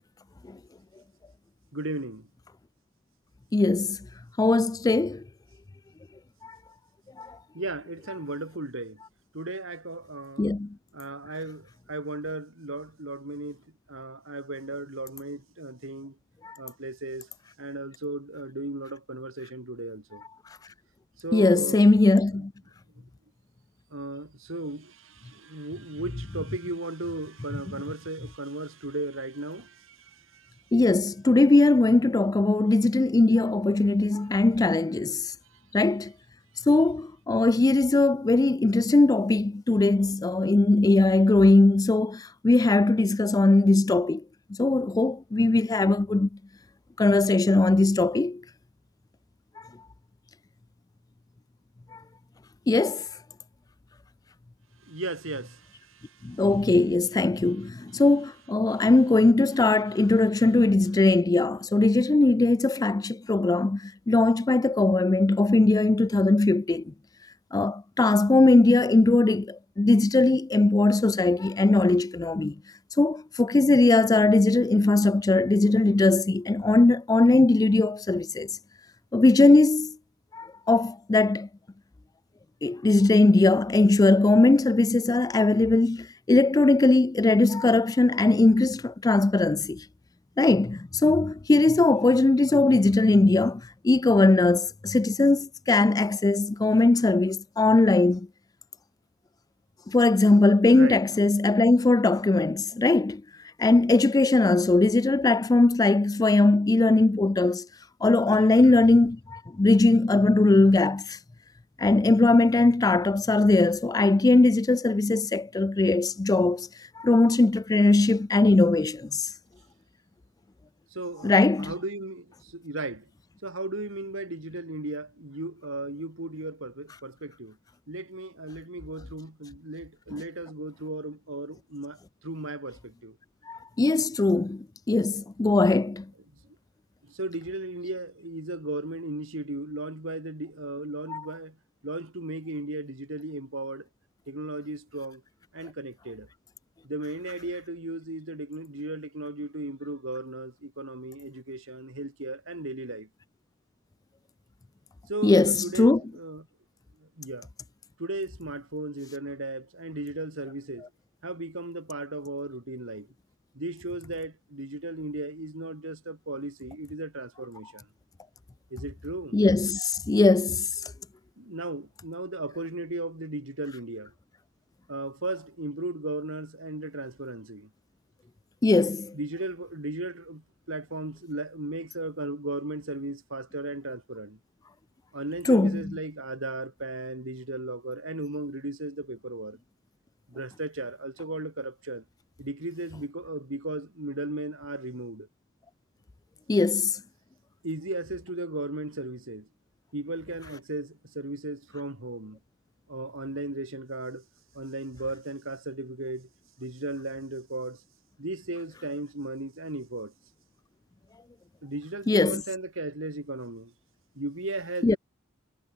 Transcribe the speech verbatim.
Good evening. Yes. How was today? Yeah, it's a wonderful day. Today, I co- Yeah. uh, uh, I I wondered lot lot many th- uh, I wandered lot many uh, thing uh, places and also uh, doing lot of conversation today also. Yes, same So here. uh, so w- which topic you want to con- converse converse today right now? Yes, today we are going to talk about digital India opportunities and challenges, right? So, uh, here is a very interesting topic today's uh, in A I growing. So, we have to discuss on this topic. So, hope we will have a good conversation on this topic. Yes. Yes, yes. Okay, yes, thank you. So, uh, I'm going to start Introduction to Digital India. So, Digital India is a flagship program launched by the Government of India in two thousand fifteen. Uh, transform India into a di- digitally empowered society and knowledge economy. So, focus areas are digital infrastructure, digital literacy, and on- online delivery of services. A vision is of that Digital India ensure government services are available electronically, reduce corruption, and increase tr- transparency. Right. So here is the opportunities of Digital India. E-governance. Citizens can access government service online. For example, paying Right. taxes, applying for documents. Right. And education also. Digital platforms like Swayam, e-learning portals, or online learning bridging urban-rural gaps and employment and startups are there. So I T and digital services sector creates jobs, promotes entrepreneurship and innovations. So how Right? how do you mean, so, right? So how do you mean by digital India? You uh, you put your perspe- perspective. Let me uh, let me go through let let us go through or or my, through my perspective. Yes, true. Yes, go ahead. So digital India is a government initiative launched by the di- uh, launched by launched to make India digitally empowered, technology strong and connected. The main idea to use is the techn- digital technology to improve governance, economy, education, healthcare, and daily life. So uh, Yes, today's true. uh, yeah, today's smartphones, internet apps, and digital services have become the part of our routine life. This shows that digital India is not just a policy; it is a transformation. Is it true? Yes, yes. Now, now the opportunity of the digital India. Uh, first, improved governance and the transparency. Yes. Digital digital platforms la- makes our government service faster and transparent. Online services True. like Aadhaar, PAN, Digital Locker, and Umang reduces the paperwork. Bhrashtachar, also called corruption, decreases because, because middlemen are removed. Yes. Easy access to the government services. People can access services from home. Uh, online ration card, online birth and caste certificate, digital land records. This saves times, monies, and efforts. Digital payments Yes. and the cashless economy. U P I has Yes.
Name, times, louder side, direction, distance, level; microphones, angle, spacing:
voice 1, 1.7-2.3 7.5-9.0 9.3-10.5 10.9-16.2 16.6-17.3 17.6-20.2 21.2-21.9 22.3-22.5 23.9-30.5 54.8-56.4 58.7-58.9 100.7-101.0 108.3-108.7 120.9-123.1 123.4-127.6 127.9-132.0 132.2-133.2 137.0-141.6 141.8-143.9 144.3-145.2 145.5-146.3 146.8-153.1 155.1-156.5 157.0-157.5 158.0-160.9 161.2-163.1 163.5-167.9 168.7-169.4 171.4-174.1 174.9-177.7 178.9-184.4 185.1-189.6 190.3-192.0 192.4-195.3 197.6-199.5 199.9-202.4 202.9-204.2 204.5-206.3 206.6-207.8 208.2-210.1 211.6-213.7 214.2-215.0, right 2 dB, 75° right, 3.7 m, -36 dB
voice 2, 3.5-4.0 4.4-5.2 6.4-6.6 7.2-7.4 10.4-10.7 16.4-16.6 21.3-22.5 30.7-35.3 35.7-36.1 36.7-44.2 44.6-46.3 47.0-48.4 52.7-53.1 56.2-66.9 67.5-72.5 73.0-78.5 79.1-80.0 80.3-81.5 82.6-89.8 90.4-98.3 99.9-103.2 103.6-107.7 108.0-111.2 111.8-116.7 117.0-119.3 121.2-121.7 133.5-136.1 141.1-141.2 155.2-156.0 169.3-170.6 178.6-179.1 185.5-185.9 196.5-196.9 212.1-212.4 214.8-215.0, left 2 dB, 20° left, 0.3 m, -20 dB
head